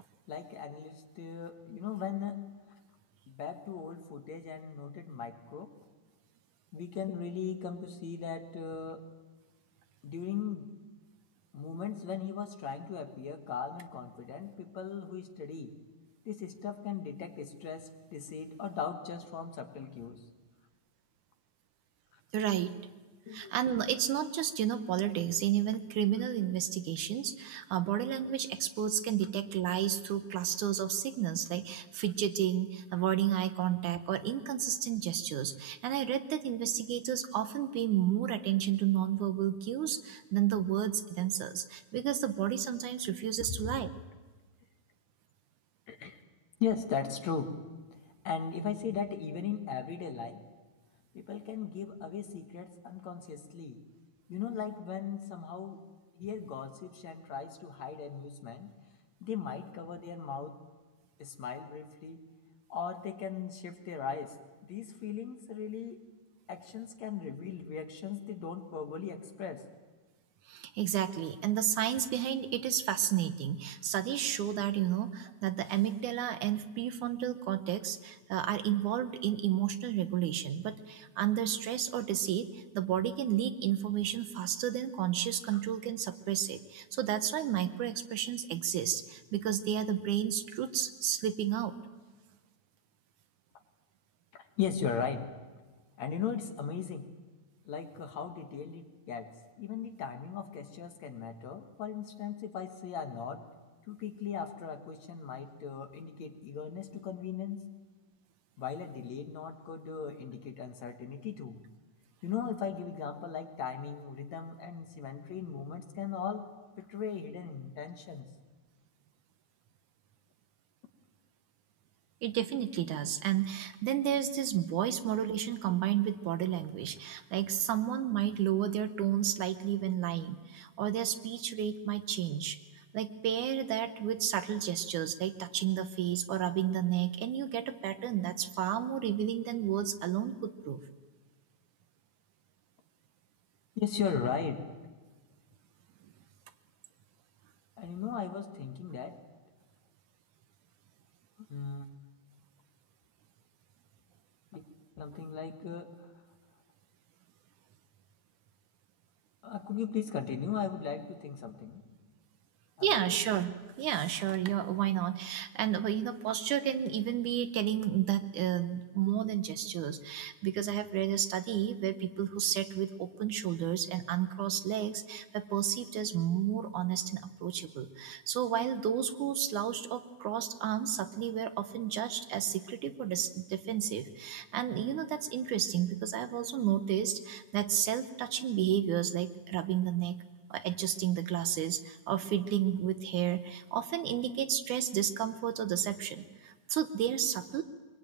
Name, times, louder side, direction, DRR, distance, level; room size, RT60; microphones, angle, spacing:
voice 1, 0.3-2.5 3.3-5.7 6.7-9.0 10.0-10.7 11.5-15.7 16.3-20.2 23.3-23.5 33.0-33.1 43.5-43.6 45.9-46.2 46.6-47.6 48.2-50.4 51.1-53.8 54.3-55.8 56.2-58.7 59.2-60.6 61.2-62.2 62.7-64.3 64.6-66.0 66.5-69.6 85.5-85.6 94.6-95.4 96.0-97.1 97.7-99.3 99.6-103.4 103.9-107.7 108.6-111.6 112.2-116.5 116.8-118.3 143.8-144.7 147.8-149.1 151.5-151.9 154.5-154.6 155.0-156.1 159.4-161.8 162.8-163.0, left 7 dB, 60° left, 7 dB, 2.6 m, -38 dB
voice 2, 22.3-22.7 23.3-43.9 70.5-91.8 122.2-132.6 132.9-140.8 162.8-190.2 190.5-197.6, right 11 dB, 75° right, 11 dB, 2.4 m, -32 dB
24.0 x 21.5 x 9.1 m, 1.3 s
omnidirectional pair, 3.7 m